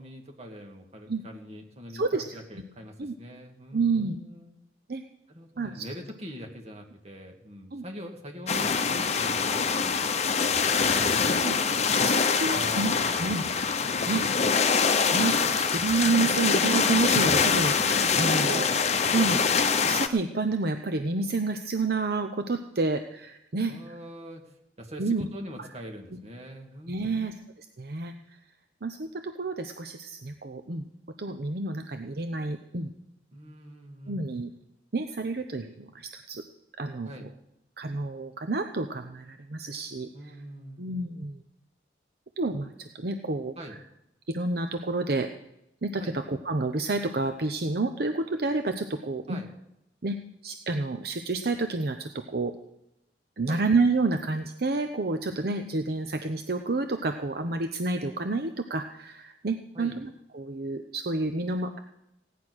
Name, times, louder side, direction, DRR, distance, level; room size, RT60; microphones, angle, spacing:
voice 1, 0.0-4.5 5.3-10.0 10.4-11.8 12.5-13.1 14.0-14.8 18.4-18.8 23.7-24.4 24.8-27.3 33.3-34.3 37.0-37.3 40.1-40.9 43.6-43.8 46.0-46.2 49.3-49.5 53.5-53.7 59.7-60.0, equal, 35° right, 2 dB, 2.1 m, -43 dB
voice 2, 1.9-2.4 3.0-3.1 3.7-4.2 4.9-5.0 5.6-5.9 7.7-7.8 11.4-11.6 12.0-12.9 13.2-13.5 14.1-14.2 15.1-18.7 19.1-19.4 19.8-23.7 25.0-25.3 25.6-25.7 26.9-28.4 28.8-30.9 31.2-32.9 34.1-34.5 34.9-36.4 36.8-37.1 37.8-40.1 40.8-41.4 42.4-43.8 44.3-45.3 45.8-49.4 50.0-50.2 50.4-52.6 53.4-61.8, right 3 dB, 60° right, 7 dB, 0.8 m, -29 dB
sound 1, 8.5-20.1, left 5 dB, 40° left, 0.8 m, -24 dB
16.5 x 10.0 x 6.3 m, 0.85 s
head